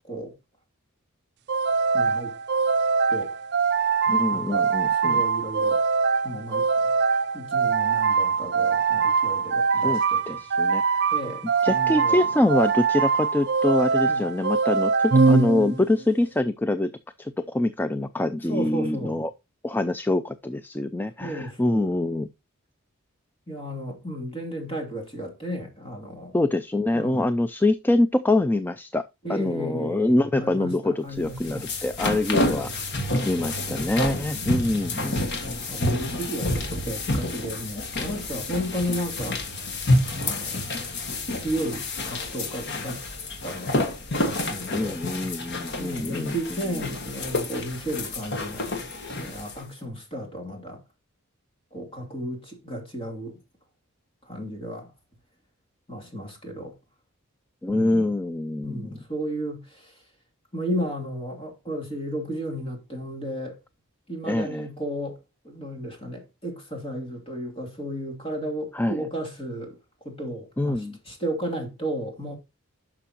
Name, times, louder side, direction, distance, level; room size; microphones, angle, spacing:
sound 1, 1.5-16.0, right 5 dB, 50° right, 0.6 m, -23 dB
voice 1, 1.9-2.4 3.1-3.3 4.3-4.7 4.9-5.8 6.2-6.9 7.3-10.4 11.1-12.3 14.0-14.3 18.5-19.3 21.2-22.0 23.5-26.4 26.9-27.4 29.2-32.2 33.3-33.9 34.3-34.7 35.7-39.4 40.2-40.6 41.4-43.0 43.4-45.0 45.8-48.8 49.2-50.8 51.7-53.4 54.3-54.9 55.9-56.7 57.7-58.1 58.6-59.9 60.5-63.5 64.1-65.2 65.4-69.8 70.0-72.4, equal, 25° left, 2.8 m, -34 dB
voice 2, 4.1-5.2 9.8-10.0 10.3-10.8 11.6-16.9 17.2-19.3 19.6-22.3 26.3-29.0 29.3-32.7 33.2-35.2 44.7-46.4 46.7-46.8 57.6-58.9 64.3-64.7 68.7-69.1 70.6-70.9, left 2 dB, 10° left, 0.3 m, -25 dB
sound 2, 31.2-49.6, left 1 dB, 55° left, 1.7 m, -29 dB
11.5 x 6.0 x 2.9 m
head